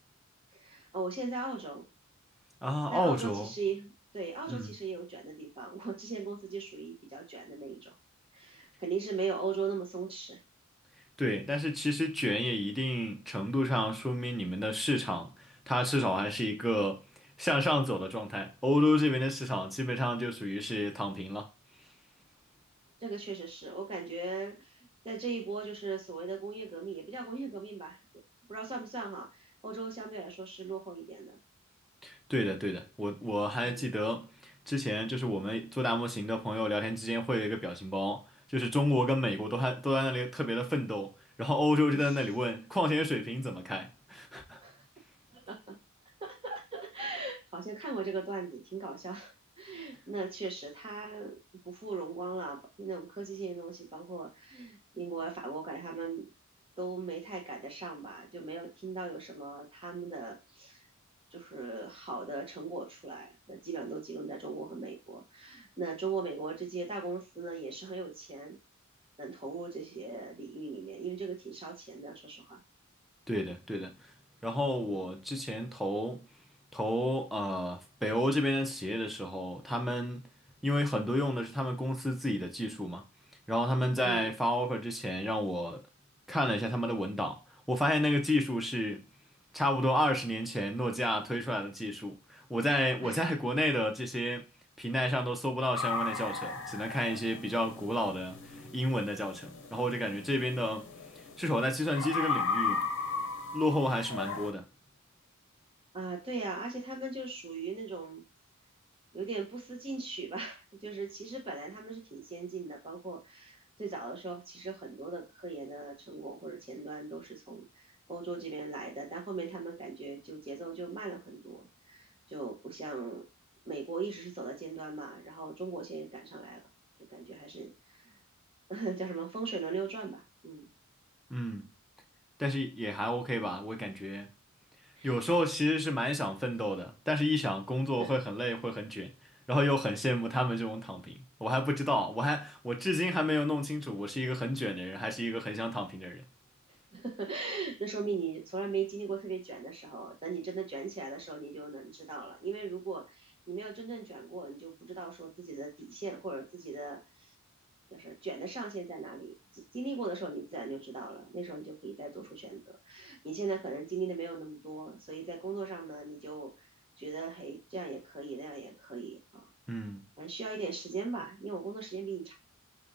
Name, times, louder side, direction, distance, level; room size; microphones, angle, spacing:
voice 1, 0.5-1.9 2.9-7.9 8.3-10.4 23.0-24.8 25.0-28.0 28.5-31.4 33.6-33.9 41.9-42.2 44.6-44.8 45.3-45.8 46.2-51.4 51.6-56.3 56.8-60.8 61.3-68.6 69.2-72.6 74.8-75.1 84.0-84.3 93.0-93.2 105.9-108.2 109.1-123.3 123.6-126.6 127.1-128.2 128.7-130.7 135.0-135.3 138.0-138.1 146.9-157.0 157.9-166.7 167.0-169.5 170.2-172.3, right 4 dB, 25° right, 0.9 m, -39 dB
voice 2, 2.6-3.5 4.5-4.7 11.2-15.3 15.7-17.0 17.4-21.5 32.0-38.2 38.5-41.1 41.4-44.6 73.3-73.9 74.4-76.2 76.7-80.2 80.6-83.0 83.5-85.8 86.3-87.4 87.7-89.0 89.5-94.4 94.8-98.4 98.7-100.9 101.4-102.8 103.5-104.6 131.3-131.7 132.4-134.3 135.0-139.1 139.5-146.2 169.7-170.0, left 1 dB, ahead, 0.6 m, -31 dB
sound 1, 95.7-104.5, left 4 dB, 60° left, 0.7 m, -36 dB
5.0 x 3.0 x 2.6 m
head